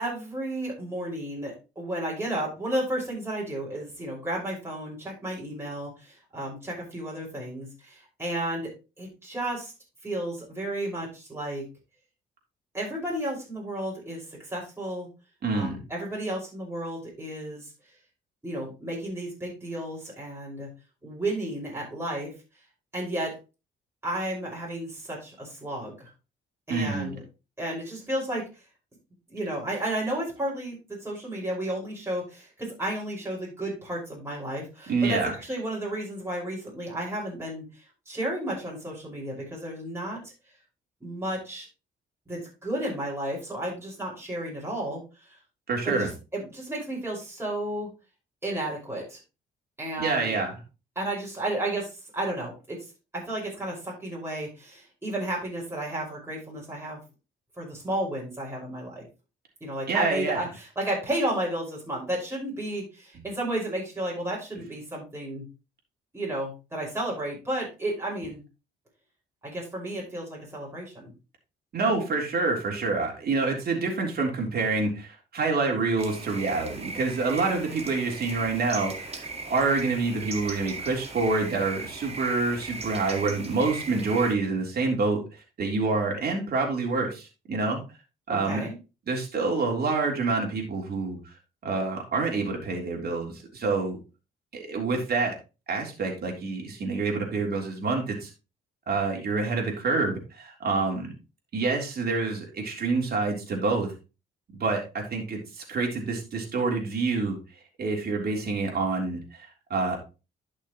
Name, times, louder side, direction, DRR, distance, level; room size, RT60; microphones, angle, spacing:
voice 1, 0.0-8.7 9.0-9.7 10.0-11.7 12.7-15.1 15.5-17.7 18.4-20.7 21.0-22.3 22.9-23.3 24.0-26.1 26.7-27.2 27.6-28.5 29.3-37.6 38.1-40.2 41.0-41.7 42.3-45.0 45.8-47.9 48.4-49.2 49.8-50.4 51.0-52.8 53.1-57.0 57.6-59.1 59.6-65.5 66.1-68.4 69.4-71.1 88.3-88.7, right 1 dB, 10° right, -4 dB, 5.7 m, -32 dB
voice 2, 15.4-15.8 26.7-27.1 34.9-35.3 45.7-46.1 50.0-50.6 59.9-60.5 71.7-87.8 88.3-88.6 89.1-91.3 91.6-94.0 94.5-95.3 95.7-98.3 98.9-101.1 101.5-103.9 104.5-107.4 107.8-110.0, right 3 dB, 50° right, 0 dB, 3.4 m, -27 dB
Crickets&Quail, 76.0-84.3, right 3 dB, 30° right, 1.8 m, -38 dB
11.5 x 6.3 x 3.1 m, 0.30 s
cardioid pair, 90°, 20 cm